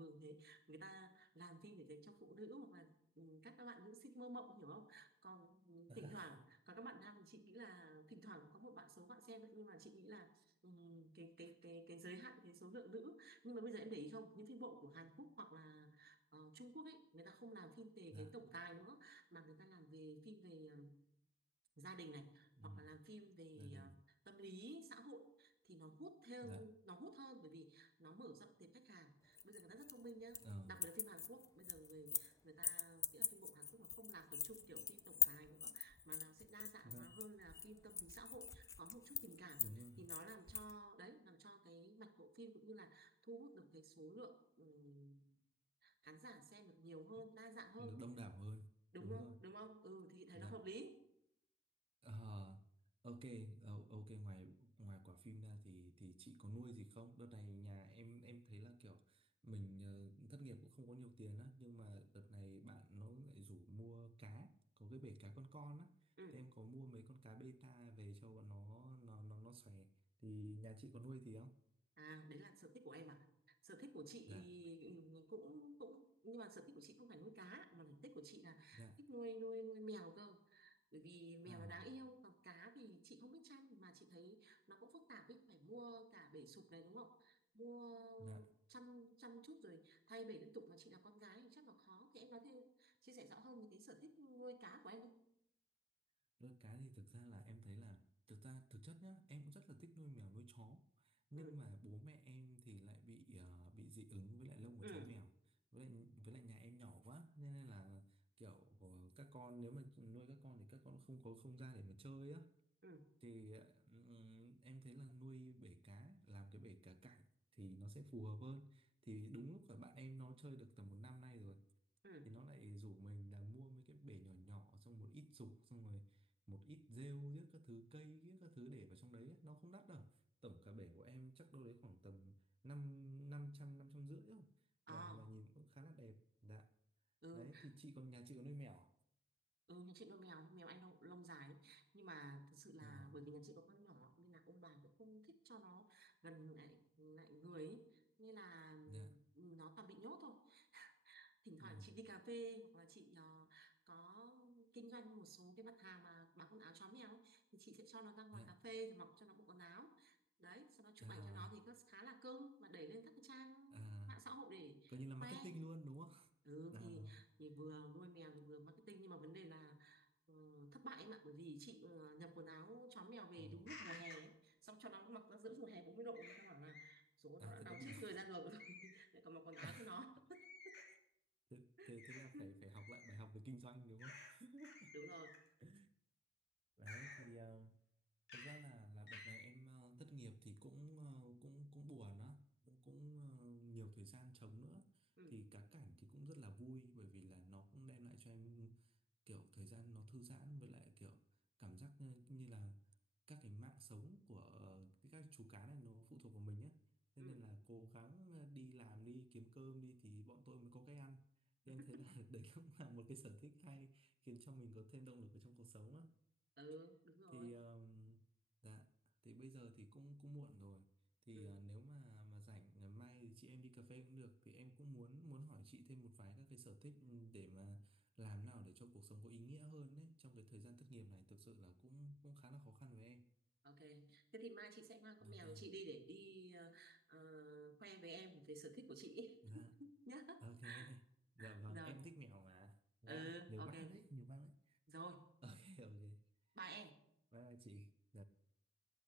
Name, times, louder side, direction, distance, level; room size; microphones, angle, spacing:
voice 1, 0.0-6.4 6.7-20.9 21.8-24.0 24.2-30.4 30.7-39.6 40.0-45.4 45.8-48.0 48.9-51.0 66.2-66.4 72.0-95.2 101.4-101.6 104.8-105.1 112.8-113.1 122.0-122.3 134.9-135.3 137.2-137.7 139.7-147.9 148.2-164.9 165.2-165.6 166.5-180.8 181.8-181.9 182.3-182.5 184.9-185.4 195.2-195.4 207.2-207.4 211.7-211.9 216.6-217.5 221.3-221.5 233.6-241.0 241.4-242.0 243.1-243.9 244.9-245.2 246.5-247.0, right 2 dB, 60° right, 1.8 m, -55 dB
voice 2, 5.9-6.3 11.4-11.5 18.1-18.3 22.6-22.9 23.6-24.0 26.4-26.7 30.4-30.8 36.8-37.1 39.6-40.1 47.8-48.7 49.0-49.4 50.3-50.6 52.0-52.7 53.0-69.9 70.2-71.6 74.3-74.5 78.7-79.0 81.5-81.8 88.2-88.5 96.4-105.3 105.7-112.5 113.2-121.6 122.2-134.5 134.9-136.7 137.3-138.9 142.8-143.1 148.9-149.2 151.6-151.9 158.3-158.5 161.0-161.5 163.7-164.1 164.9-166.3 166.7-167.2 173.4-173.7 177.4-178.0 179.6-180.0 181.5-185.1 185.6-185.9 186.8-187.8 188.3-198.9 199.3-201.2 201.6-202.8 203.3-206.8 207.2-211.3 211.6-216.1 217.3-218.2 218.6-218.9 219.2-220.9 221.3-233.3 235.2-235.6 239.4-239.7 240.4-241.0 241.4-244.8 245.4-246.2 247.3-248.2, right 1 dB, 30° right, 0.8 m, -55 dB
keys rhythm, 29.4-30.5 30.8-32.3 32.6-40.7, left 8 dB, 20° left, 0.5 m, -43 dB
sound 1, 173.7-174.3 176.1-176.9 177.7-178.0 178.6-179.0 179.5-179.8 180.3-180.9 182.0-182.2 182.8-183.2 184.0-184.3 184.6-185.5 186.9-187.3 188.3-188.6 189.1-189.4, left 3 dB, 75° left, 3.6 m, -56 dB
13.5 x 10.5 x 8.6 m
head